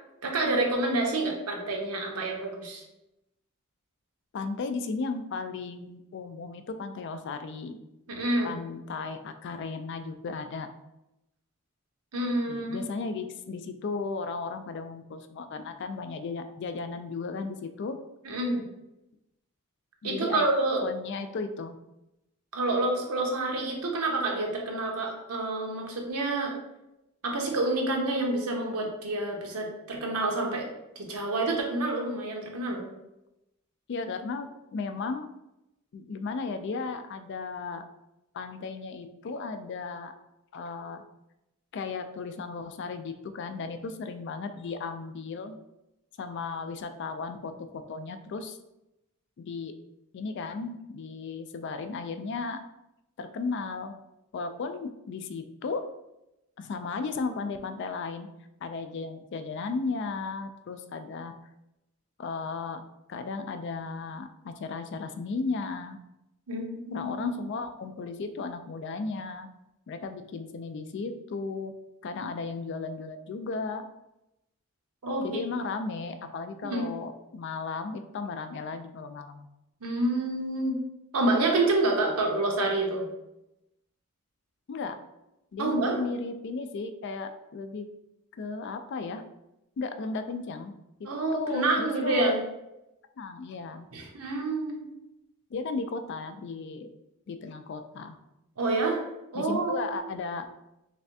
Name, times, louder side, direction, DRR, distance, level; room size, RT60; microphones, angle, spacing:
voice 1, 0.2-2.8 8.1-8.6 12.1-12.8 18.2-18.6 20.0-20.8 22.5-26.5 27.2-30.7 31.0-32.9 66.5-67.4 75.0-75.4 76.6-76.8 79.8-80.8 81.1-83.1 85.6-86.0 91.0-92.4 93.9-94.8 98.6-99.0 99.3-99.9, right 2 dB, 85° right, 1 dB, 0.8 m, -28 dB
voice 2, 4.3-7.8 8.4-10.7 12.5-18.0 20.0-20.4 20.8-21.8 33.9-35.3 35.9-37.8 38.3-40.1 40.5-41.0 41.7-45.6 46.2-47.5 47.9-48.6 49.4-49.7 50.1-52.6 53.2-53.9 54.3-55.8 56.6-58.3 58.6-61.3 62.2-62.8 63.1-66.0 66.9-69.5 69.9-71.7 72.0-73.8 75.2-79.5 84.7-85.0 85.5-87.8 88.4-89.2 89.8-90.7 91.3-92.4 93.2-93.9 95.5-96.9 97.3-98.2 99.3-100.5, left 4 dB, 50° left, 8 dB, 0.3 m, -35 dB
3.3 x 3.2 x 2.6 m, 0.90 s
head